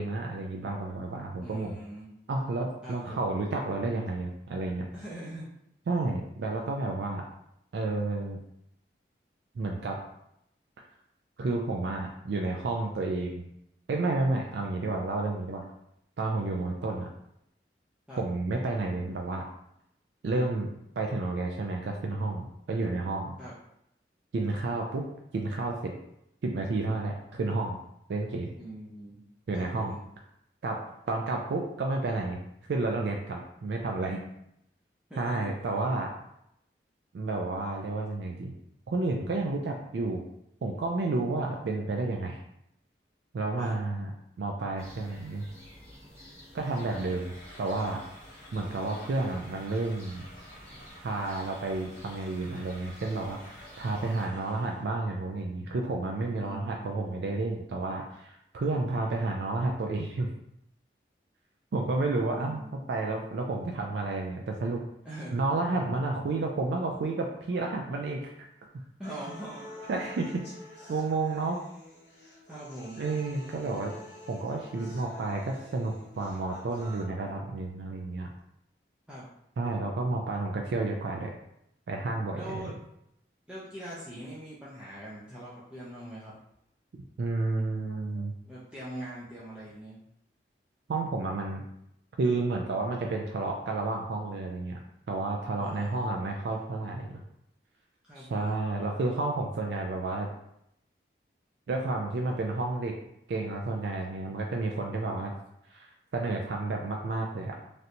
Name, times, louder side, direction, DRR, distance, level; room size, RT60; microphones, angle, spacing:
voice 1, 0.0-1.8 2.3-4.8 5.9-7.2 7.7-8.4 9.6-10.0 11.4-13.4 13.9-15.6 16.2-17.1 18.2-19.4 20.2-20.7 21.0-23.3 24.3-25.0 25.3-25.9 26.4-27.8 28.1-28.5 29.5-30.0 30.6-30.8 31.1-32.4 32.7-34.2 35.2-36.1 37.1-38.5 38.9-40.2 40.6-42.4 43.3-44.1 44.4-45.4 46.5-48.0 48.5-50.2 51.0-60.3 61.7-64.8 65.3-68.5 69.9-70.4 70.9-71.6 73.0-73.9 74.3-78.3 79.6-81.3 81.9-82.7 87.2-88.3 90.9-91.6 92.2-94.8 95.1-97.2 98.2-100.3 101.7-102.9 103.3-105.3 105.7-107.6, right 2 dB, 75° right, 1 dB, 0.3 m, -31 dB
voice 2, 1.4-2.1 2.8-3.3 4.9-5.5 18.1-18.2 23.4-23.5 28.6-29.2 29.5-30.0 35.1-35.5 43.6-43.7 56.4-57.0 62.3-62.7 65.0-65.4 69.0-69.8 72.5-73.0 79.1-79.3 82.4-82.7 83.5-86.3 88.5-90.0 95.6-96.3 98.0-98.6, right 1 dB, 5° right, -9 dB, 0.5 m, -42 dB
sound 1, 44.8-54.3, equal, 35° right, 1.4 m, -52 dB
sound 2, 46.5-54.9, equal, 45° left, 0.8 m, -51 dB
sound 3, 69.0-77.0, left 1 dB, 75° left, 0.9 m, -48 dB
3.2 x 2.6 x 2.8 m, 0.79 s
head